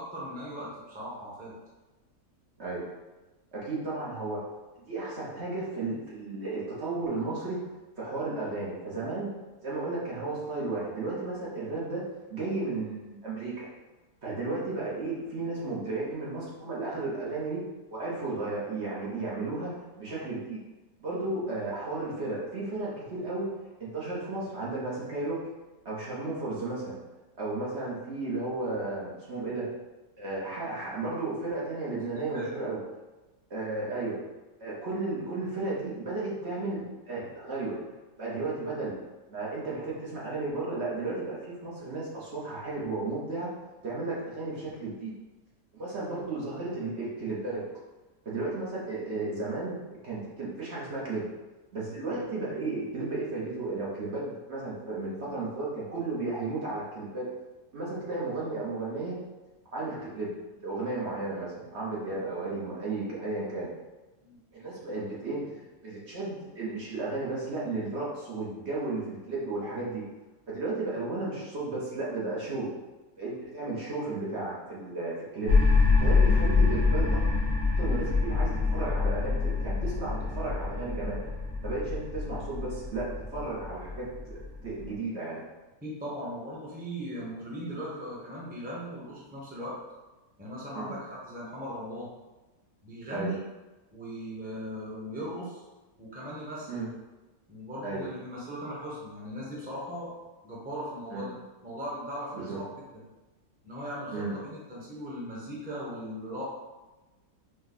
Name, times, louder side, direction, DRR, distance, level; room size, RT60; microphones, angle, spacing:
voice 1, 0.0-1.5 32.2-32.5 52.1-52.2 64.2-64.4 85.8-89.7 90.4-92.1 92.8-93.4 93.9-95.6 96.0-96.8 97.5-100.1 100.4-101.3 101.6-102.6 103.6-106.4, equal, 5° right, -6 dB, 0.8 m, -38 dB
voice 2, 3.5-4.4 4.9-7.6 8.0-9.3 9.6-12.0 12.3-13.7 14.2-17.6 17.9-20.6 21.0-23.5 23.8-25.4 25.8-27.0 27.4-29.7 30.2-32.8 33.5-34.2 34.6-37.8 38.2-38.9 39.3-43.5 43.8-45.1 45.7-47.7 48.2-51.3 51.7-57.2 57.7-59.2 59.7-60.3 60.6-63.7 64.5-65.6 65.8-70.0 70.5-72.7 73.2-75.6 76.0-77.3 77.8-81.2 81.6-84.3 84.6-85.4 90.7-91.0 93.1-93.3 96.7-96.9 97.8-98.1 101.1-101.3 102.3-102.6 104.1-104.3, right 3 dB, 50° right, -6 dB, 1.1 m, -34 dB
sound 1, 75.5-84.8, left 4 dB, 80° right, 1.8 m, -26 dB
5.2 x 2.3 x 4.0 m, 1.1 s
omnidirectional pair, 1.5 m